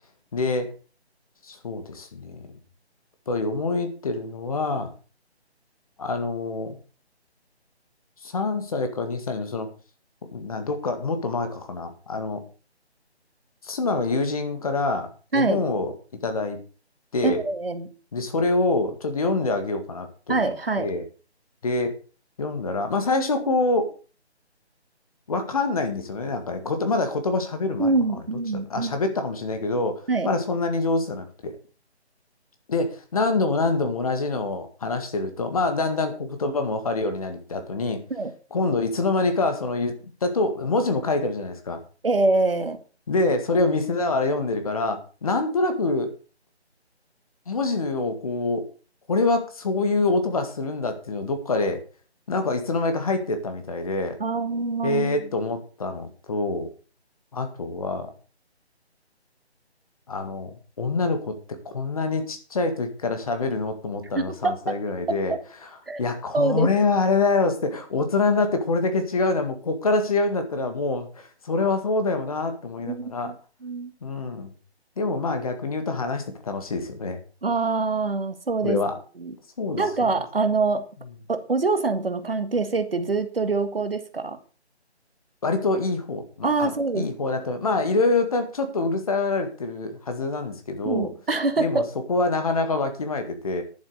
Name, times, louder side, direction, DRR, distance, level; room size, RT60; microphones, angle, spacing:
voice 1, 0.3-0.7 1.4-2.6 3.3-4.9 6.0-6.8 8.2-9.7 10.3-12.4 13.6-15.9 16.2-16.6 17.1-17.4 18.1-20.5 20.8-21.0 21.6-21.9 22.4-23.9 25.3-27.9 28.5-31.6 32.7-38.0 38.5-40.0 40.2-41.8 43.1-46.1 47.5-48.6 49.1-51.8 52.3-54.2 54.8-56.7 57.3-58.1 60.1-61.4 61.7-65.3 65.6-65.7 66.0-73.3 74.0-74.5 75.0-77.2 78.6-79.0 79.6-80.1 85.4-91.1 91.6-93.6, left 3 dB, 30° left, 8 dB, 2.0 m, -25 dB
voice 2, 17.2-17.9 20.3-20.9 27.8-28.9 30.1-30.3 38.1-38.3 42.0-42.8 54.2-55.2 64.1-64.7 65.1-65.4 65.9-66.0 66.3-66.7 72.9-73.3 73.6-73.9 77.4-78.8 79.2-79.3 79.8-80.8 81.3-84.4 86.4-87.1 90.8-91.8, right 3 dB, 60° right, 9 dB, 1.8 m, -24 dB
11.0 x 7.7 x 6.6 m, 0.36 s
figure-of-eight pair, 155°, 34 cm